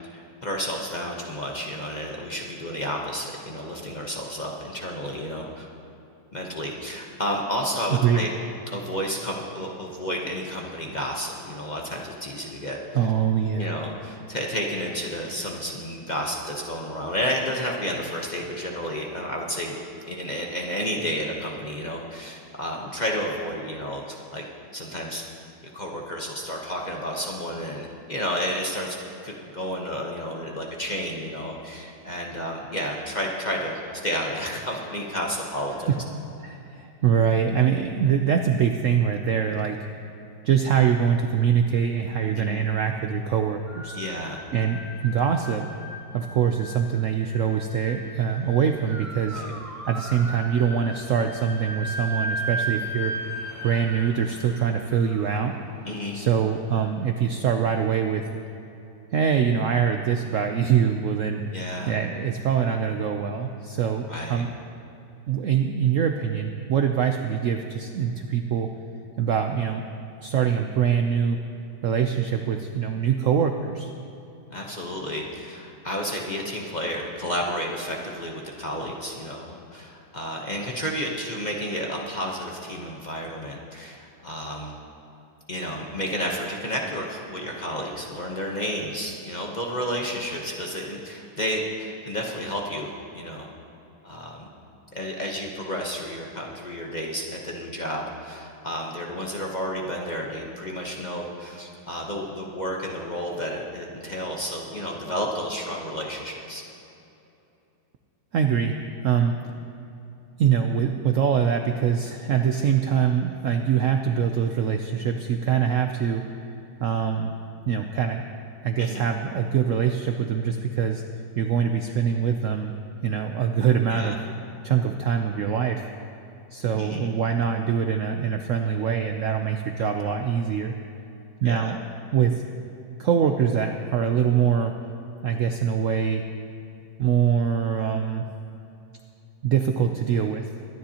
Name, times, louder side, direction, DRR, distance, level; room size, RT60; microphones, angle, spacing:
voice 1, 0.1-5.7 6.3-8.3 8.7-12.8 13.6-19.7 20.1-24.5 24.7-25.2 25.7-29.0 29.2-35.9 42.3-42.6 43.9-44.4 49.3-49.5 55.8-56.2 61.5-62.0 64.1-64.4 74.5-84.8 85.5-93.5 94.0-94.4 94.9-106.6 118.8-119.0 123.9-124.2 126.7-127.1 130.1-130.2 131.4-131.7, equal, 30° left, -1 dB, 0.9 m, -31 dB
voice 2, 7.9-8.2 12.9-13.7 35.9-36.0 36.4-39.8 40.4-44.0 44.5-45.7 46.1-49.4 49.9-53.2 53.6-55.6 56.1-58.3 59.1-64.5 65.3-68.7 69.2-69.8 70.2-71.4 71.8-73.9 108.3-108.8 109.0-109.4 110.4-116.5 116.8-117.3 117.7-118.2 118.6-121.0 121.4-122.7 123.0-124.2 124.6-125.9 126.5-130.7 131.4-131.8 132.1-132.4 133.0-134.7 135.2-136.2 137.0-138.3 139.4-140.5, right 8 dB, 70° right, 5 dB, 0.7 m, -24 dB
Emergency Ambulance Pass, 43.7-56.7, right 1 dB, 20° right, 0.5 m, -36 dB
23.0 x 10.5 x 2.9 m, 2.8 s
omnidirectional pair, 1.9 m